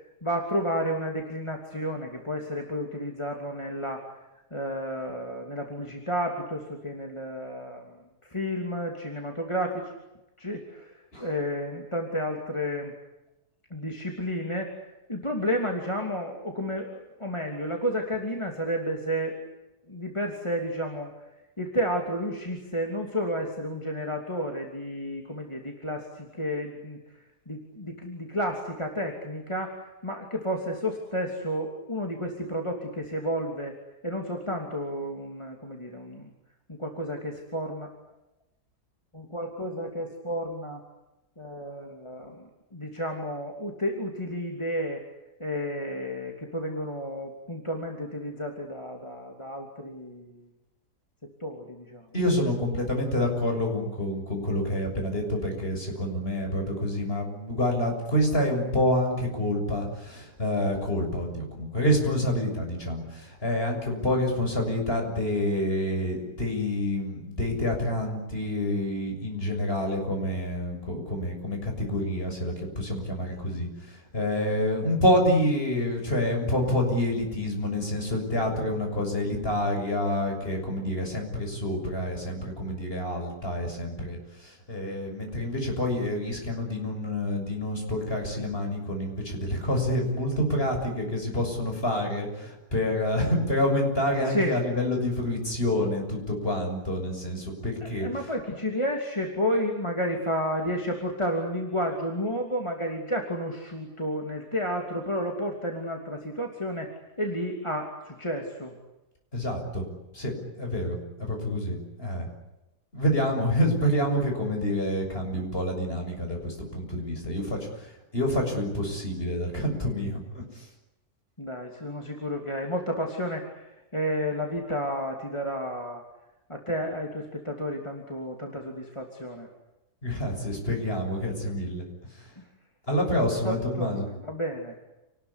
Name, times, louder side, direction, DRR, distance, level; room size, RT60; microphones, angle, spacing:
voice 1, 0.2-4.0 4.5-7.9 8.2-9.9 10.4-12.9 13.7-14.7 15.1-19.4 19.9-21.1 21.6-27.0 27.5-33.8 34.0-36.3 36.7-37.9 39.1-40.8 41.4-45.0 45.4-50.5 51.2-52.1 94.2-94.6 97.8-106.9 107.2-108.7 121.4-126.0 126.5-129.5 133.4-134.7, equal, 15° left, 1 dB, 3.1 m, -31 dB
voice 2, 52.1-98.4 109.3-109.8 110.1-112.3 112.9-120.7 130.0-131.8 132.1-132.3 132.9-134.1, left 1 dB, 35° left, 2 dB, 7.2 m, -28 dB
29.0 x 20.0 x 10.0 m, 0.96 s
omnidirectional pair, 1.7 m